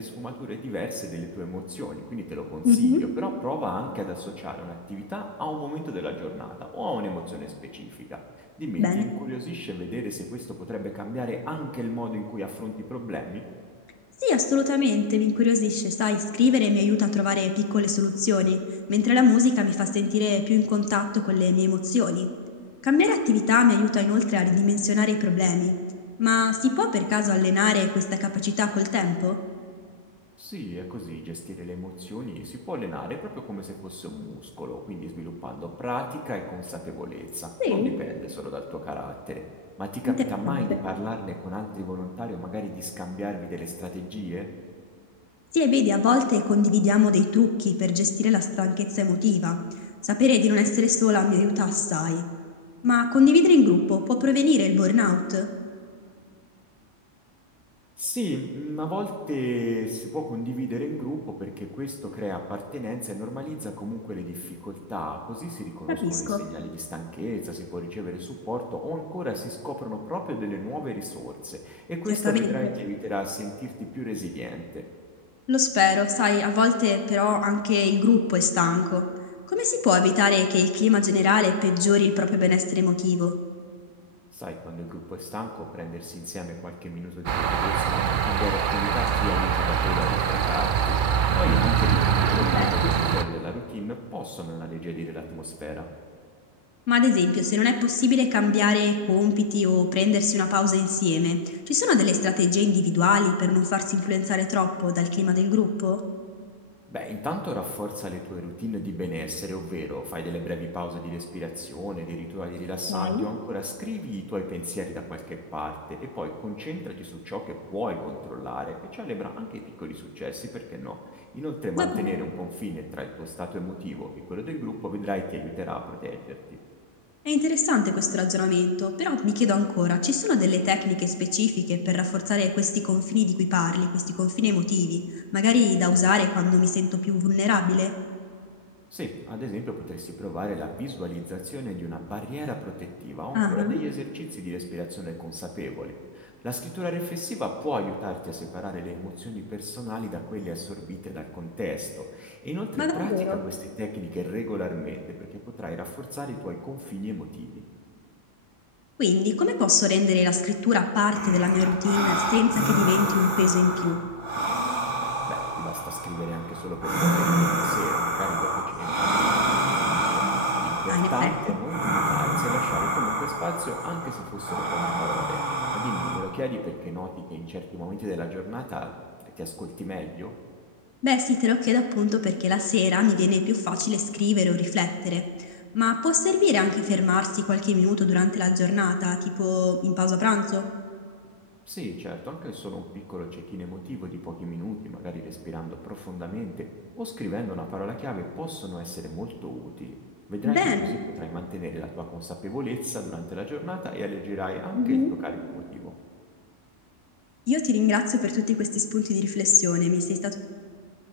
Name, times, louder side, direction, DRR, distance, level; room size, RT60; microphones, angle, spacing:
voice 1, 0.0-8.2 8.6-13.4 30.4-39.4 39.8-44.5 58.0-74.8 84.3-95.9 106.9-126.4 138.9-155.0 155.6-157.6 165.3-170.2 170.6-175.4 175.7-178.9 179.4-180.4 191.7-196.7 197.0-199.9 200.3-205.9, left 1 dB, ahead, 2 dB, 1.0 m, -34 dB
voice 2, 2.6-3.0 8.8-9.1 14.2-18.6 18.9-22.3 22.8-25.7 26.2-29.4 37.6-37.9 40.0-40.1 40.5-40.8 45.5-49.6 50.0-52.2 52.8-55.5 65.9-66.4 72.2-72.5 75.5-79.0 79.5-83.3 92.4-92.7 96.9-106.0 112.9-113.2 121.8-122.2 127.2-135.0 135.3-137.9 143.3-143.8 152.8-153.4 159.0-164.0 170.9-171.6 181.0-185.2 185.7-190.6 200.4-200.9 204.7-205.1 207.5-210.4, left 6 dB, 75° left, 7 dB, 1.2 m, -22 dB
Birds Chirping at Night, 87.3-93.2, right 8 dB, 55° right, 0.6 m, -23 dB
sound 1, 161.1-176.2, right 1 dB, 25° right, 1.5 m, -27 dB
26.0 x 8.9 x 3.4 m, 2.2 s
omnidirectional pair, 1.3 m